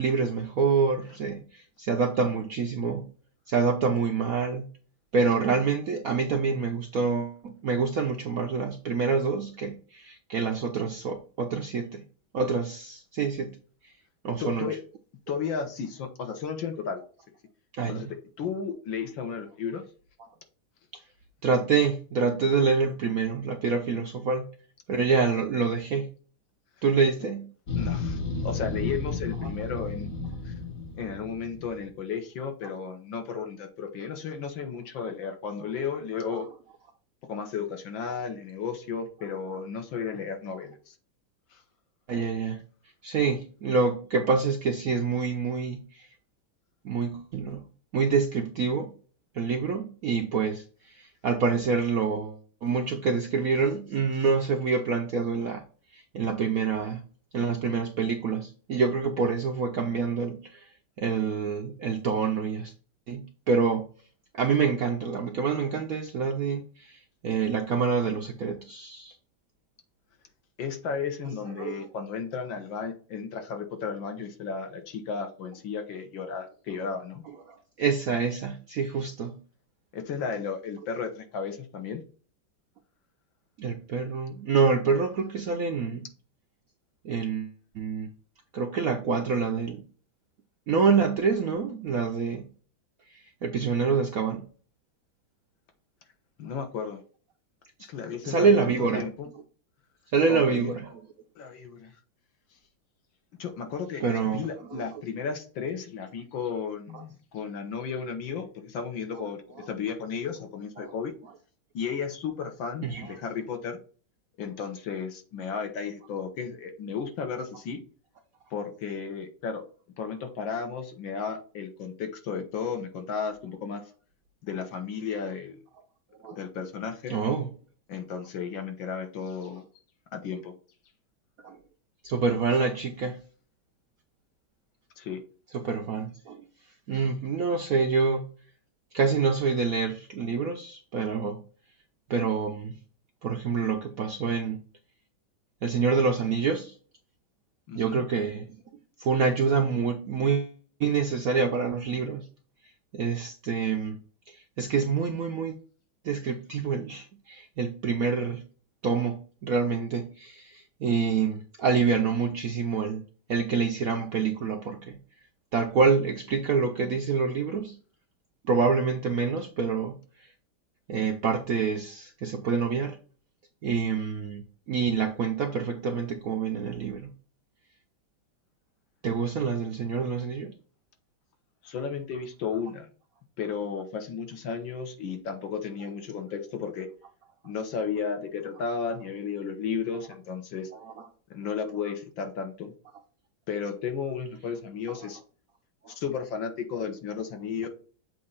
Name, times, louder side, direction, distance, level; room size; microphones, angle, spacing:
voice 1, 0.0-3.1 3.5-4.7 5.1-12.0 12.3-13.6 14.2-14.7 17.8-18.1 21.4-24.4 24.9-26.1 26.8-27.5 38.1-38.2 42.1-42.6 43.0-46.1 46.8-47.6 47.9-48.9 49.3-55.6 55.9-57.0 57.3-60.7 61.0-62.7 63.1-63.9 64.3-69.1 71.6-71.8 77.5-79.4 83.6-86.0 87.0-88.1 88.5-89.8 90.7-92.4 93.1-94.4 97.8-97.9 98.2-99.1 100.1-101.0 104.0-104.8 106.9-107.0 110.8-110.9 112.8-113.2 126.2-126.4 127.1-127.5 131.4-131.6 132.0-133.2 135.5-136.5 136.9-138.2 138.9-141.4 142.1-142.8 143.2-144.6 145.6-146.7 147.7-148.6 149.0-150.5 150.8-152.2 152.9-154.0 154.3-155.6 156.0-158.4 158.8-165.0 165.5-167.8 168.4-170.0 170.9-173.0 173.6-177.1 179.0-180.5 191.0-191.1 195.8-195.9, right 5 dB, 65° right, 0.9 m, -27 dB
voice 2, 14.4-14.8 15.3-17.0 17.9-19.8 27.8-30.1 30.4-30.5 31.0-36.5 37.3-40.9 41.5-41.6 70.6-77.2 79.9-82.0 96.4-97.0 97.9-99.3 100.2-100.7 101.4-101.9 103.4-104.0 104.3-111.1 111.7-113.8 114.4-117.8 118.5-119.6 120.0-123.8 124.4-125.6 126.3-127.2 127.9-129.6 130.1-130.5 135.0-135.2 147.7-148.0 181.6-182.9 183.4-186.9 187.4-190.7 191.3-192.7 193.5-195.2 195.9-197.7, left 6 dB, 70° left, 1.7 m, -34 dB
sound 1, 27.7-31.9, left 4 dB, 45° left, 1.3 m, -32 dB
7.4 x 2.6 x 5.5 m
omnidirectional pair, 2.2 m